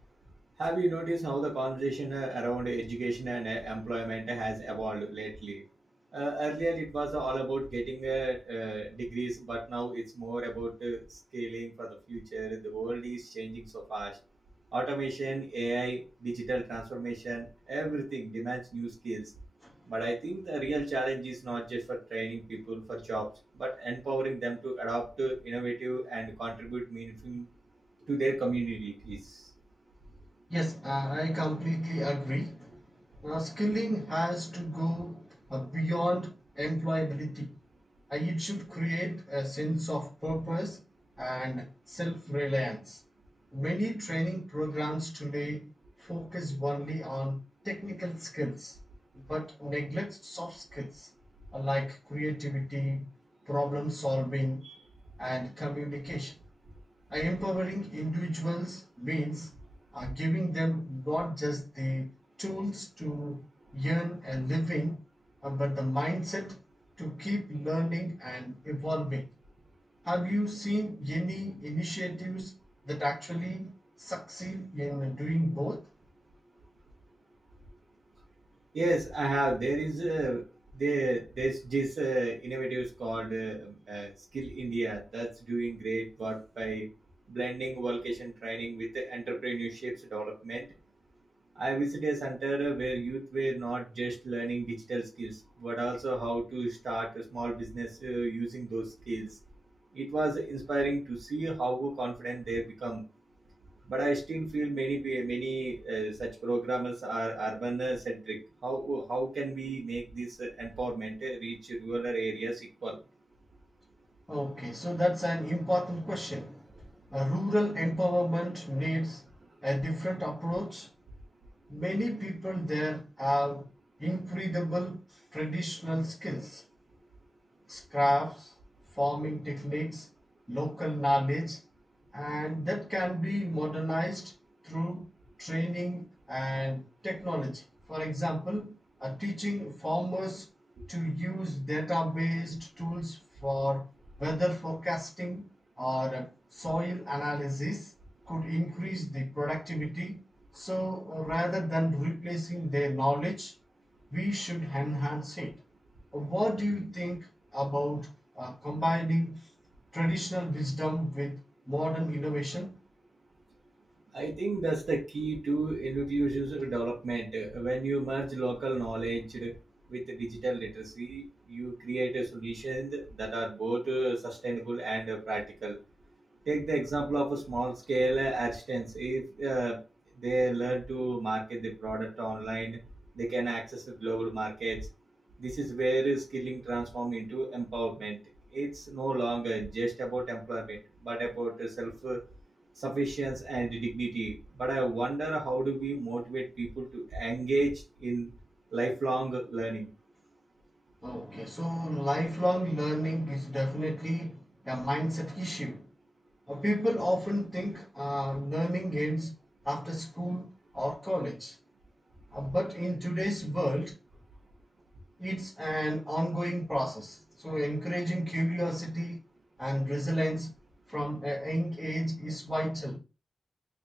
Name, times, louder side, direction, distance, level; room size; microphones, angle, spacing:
voice 1, 0.6-5.6 6.1-14.2 14.7-19.3 19.9-23.3 23.6-27.5 28.1-29.5 54.6-54.8 60.0-60.1 78.7-80.4 80.7-86.9 87.3-90.7 91.5-99.3 99.9-103.0 103.9-113.0 164.1-169.5 169.9-175.8 176.5-179.8 180.2-182.8 183.2-184.9 185.4-188.2 188.5-192.2 192.8-198.3 198.7-199.9, right 2 dB, 75° right, 1.0 m, -33 dB
voice 2, 30.5-32.8 33.2-37.5 38.1-40.8 41.2-43.0 43.5-45.7 46.0-47.4 47.6-48.8 49.3-51.1 51.5-53.1 53.5-54.6 55.2-56.4 57.1-59.5 59.9-62.1 62.4-63.4 63.7-65.0 65.4-66.6 67.0-69.3 70.0-72.5 72.8-73.7 74.0-75.9 114.3-116.6 117.1-119.2 119.6-120.9 121.7-123.7 124.0-126.6 127.7-128.5 128.9-130.1 130.5-131.6 132.1-134.3 134.6-135.1 135.4-137.6 137.9-138.7 139.0-140.5 140.9-143.8 144.2-145.5 145.8-147.9 148.3-150.2 150.5-153.5 154.1-155.6 156.1-157.3 157.5-159.5 159.9-161.4 161.7-162.8 201.0-205.9 206.5-209.3 209.6-211.6 212.3-213.9 215.2-219.2 219.6-220.5 220.9-223.0, equal, ahead, 1.0 m, -32 dB
3.4 x 2.8 x 3.9 m
wide cardioid pair, 160°, 0 cm